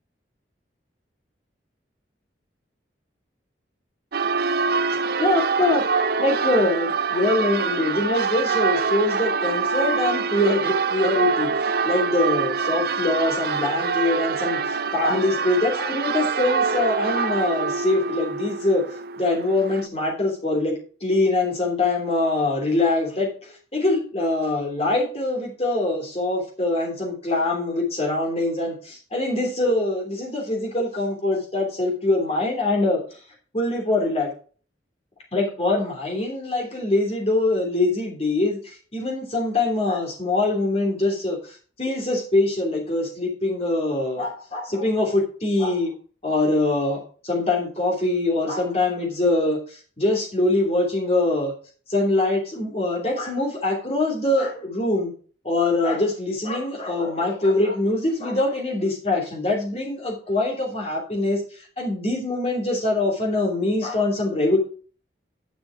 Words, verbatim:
Yeah, of course. Like uh, your laziness just uh, shows the comfort and purity, purity, like the soft cloths and blanket and some family space that create a sense uh, and uh, safety. Like these, uh, the environments matters for like clean and sometime uh, relaxed. That like a uh, light uh, with uh, soft uh, and some calm with surroundings. And I think this uh, this is the physical comfort that help your mind and uh, fully for relax. Like for mine, like a lazy do lazy days, even sometime a small moment just uh, feels uh, special, like uh, sleeping uh, sipping of a tea or uh, sometime coffee, or sometime it's uh, just slowly watching uh, sunlight uh, that's move across the room, or uh, just listening uh, my favorite music without any distraction that's bring a quiet of a happiness. And these moments just are often uh, missed on some regular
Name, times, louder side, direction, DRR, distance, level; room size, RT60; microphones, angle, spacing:
Church bell, 4.1-19.9, right 5 dB, 55° right, 0.5 m, -25 dB
voice 1, 4.9-18.8 19.2-33.0 33.5-34.3 35.3-45.9 46.2-51.5 51.9-55.1 55.4-61.4 61.8-64.6, left 2 dB, 35° left, 0 dB, 3.1 m, -23 dB
10.5 x 6.1 x 4.7 m, 0.39 s
head